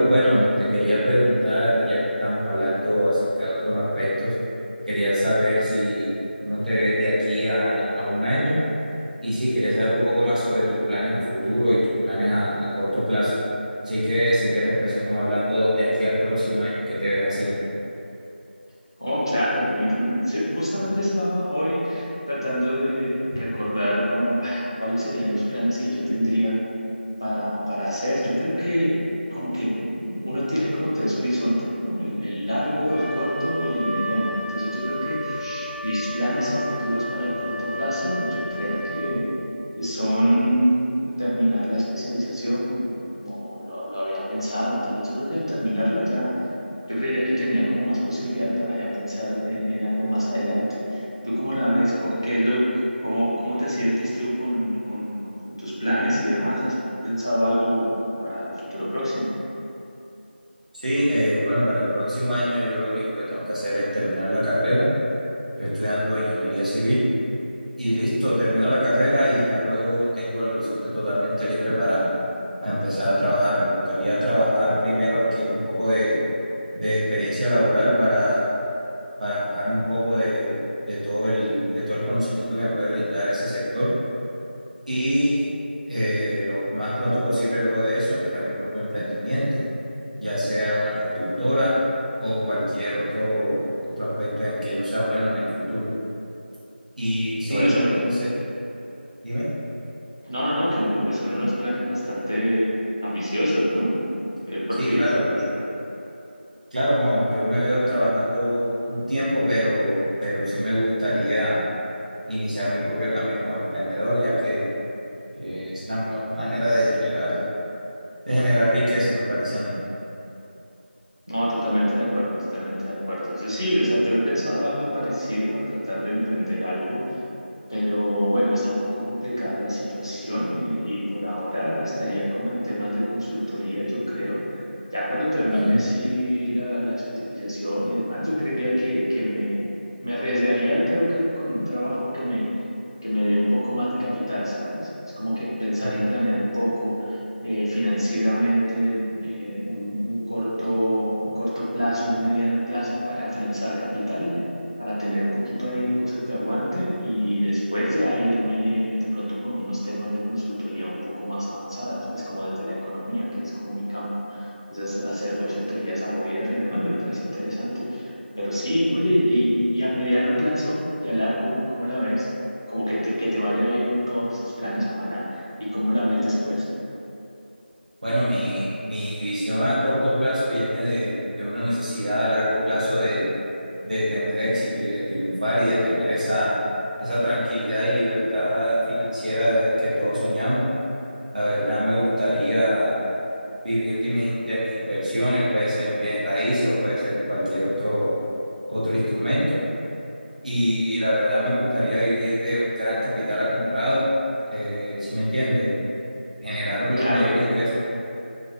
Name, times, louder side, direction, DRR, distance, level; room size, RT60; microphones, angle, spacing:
voice 1, 0.0-4.3 4.9-6.2 6.4-8.5 9.2-13.3 13.8-17.6 60.7-64.9 65.6-67.0 67.8-72.1 72.6-76.2 76.7-78.5 79.2-80.6 80.8-83.9 84.9-85.4 85.9-89.6 90.2-91.7 92.2-95.9 97.0-98.3 99.2-99.4 104.8-105.4 106.7-111.7 112.3-114.6 115.3-117.5 118.3-119.7 135.5-135.8 178.0-183.3 183.8-186.5 187.0-190.6 191.3-193.0 193.6-198.1 198.7-199.6 200.4-204.1 204.5-205.8 206.4-207.8, equal, 40° right, -11 dB, 0.9 m, -23 dB
voice 2, 19.0-26.6 27.2-39.3 39.8-46.3 46.9-52.6 53.0-56.7 57.0-59.3 97.5-98.1 100.2-102.8 103.0-104.0 104.5-105.6 121.3-127.0 127.7-134.4 134.9-142.5 143.0-144.9 145.2-147.2 147.4-154.4 154.8-164.4 164.7-168.1 168.4-172.3 172.7-175.2 175.6-176.7 207.0-207.3, equal, 25° left, -9 dB, 0.4 m, -25 dB
Wind instrument woodwind instrument, 32.8-39.4, left 1 dB, 10° right, 0.9 m, -33 dB
3.0 x 2.7 x 2.5 m, 2.8 s
figure-of-eight pair, 175°, 6 cm